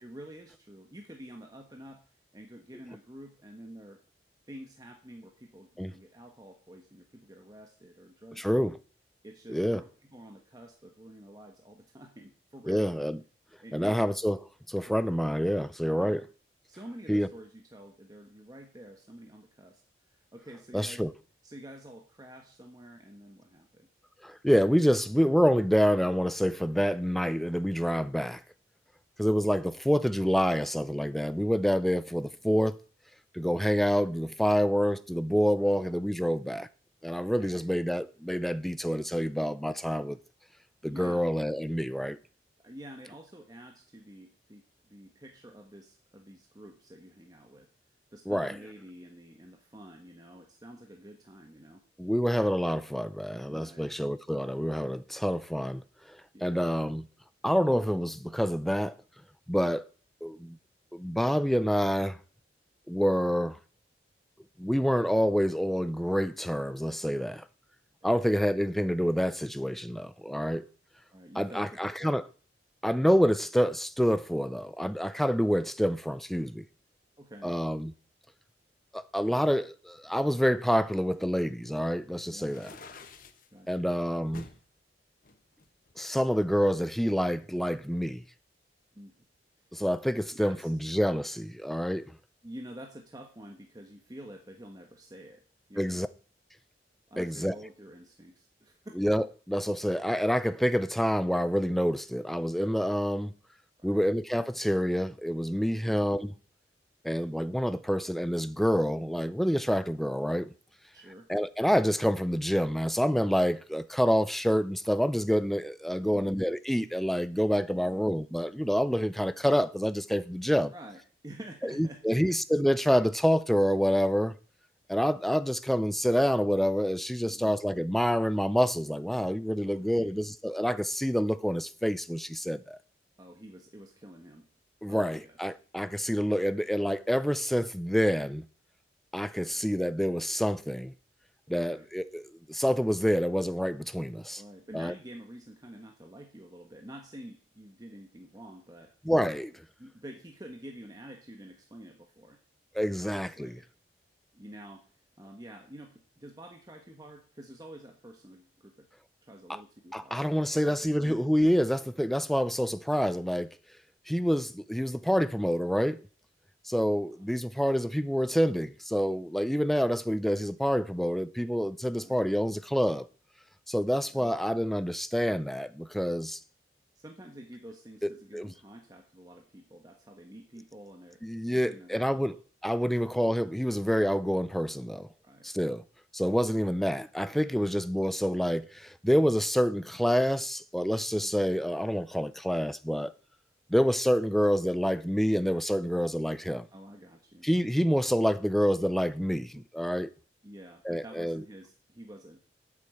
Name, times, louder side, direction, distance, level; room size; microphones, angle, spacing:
voice 1, 0.0-2.0 2.3-4.0 4.5-8.8 9.2-13.0 13.6-14.0 14.9-15.0 15.9-16.2 16.7-19.8 20.1-21.0 21.4-23.9 35.6-35.8 37.4-37.6 40.8-41.2 42.6-47.7 48.1-51.8 53.5-53.9 56.3-56.7 63.3-63.4 68.0-68.2 71.1-72.2 77.2-77.6 82.3-82.5 83.5-83.9 88.9-89.2 90.0-90.7 92.4-95.4 95.7-96.1 97.1-98.9 103.8-104.0 105.8-106.0 110.9-111.3 116.0-116.3 120.7-122.2 127.2-127.6 129.6-130.2 133.2-134.5 134.9-135.4 139.4-139.7 141.5-141.9 144.4-148.9 149.8-152.4 152.9-153.7 154.3-154.9 155.2-158.9 159.2-160.2 160.7-161.3 167.1-167.2 172.0-172.2 174.1-174.3 176.9-181.2 181.5-182.4 182.8-182.9 183.2-183.3 185.2-185.5 186.5-186.6 187.5-187.8 191.2-191.5 194.8-195.0 196.7-197.5 199.5-199.6 200.4-202.4, right 1 dB, 20° right, 1.3 m, -48 dB
voice 2, 8.4-8.8 9.5-9.8 12.7-13.2 13.7-14.4 14.7-16.3 17.1-17.3 20.7-21.1 24.2-28.4 29.2-32.8 33.3-36.7 37.0-40.2 40.8-42.2 48.3-48.5 52.0-57.1 57.4-59.0 59.5-59.9 60.2-60.6 60.9-62.2 62.9-63.6 64.6-67.4 68.0-70.6 71.4-72.2 72.8-76.6 77.4-77.9 78.9-82.8 83.7-84.5 86.0-88.2 89.7-92.1 95.8-96.1 97.2-97.5 99.0-103.3 103.8-106.3 107.0-110.5 111.3-120.7 121.6-124.3 124.9-132.8 134.8-138.5 139.1-140.9 141.5-144.4 144.7-144.9 149.0-149.6 152.8-153.6 159.9-163.6 164.1-166.0 166.6-173.1 173.7-176.4 178.0-178.5 181.2-182.3 182.6-185.1 185.4-185.8 186.1-193.1 193.7-196.7 197.4-200.1 200.8-201.4, equal, ahead, 0.5 m, -27 dB
sound 1, 82.4-83.5 84.3-84.6 85.2-86.3, left 3 dB, 50° left, 1.1 m, -49 dB
8.6 x 7.5 x 7.8 m
head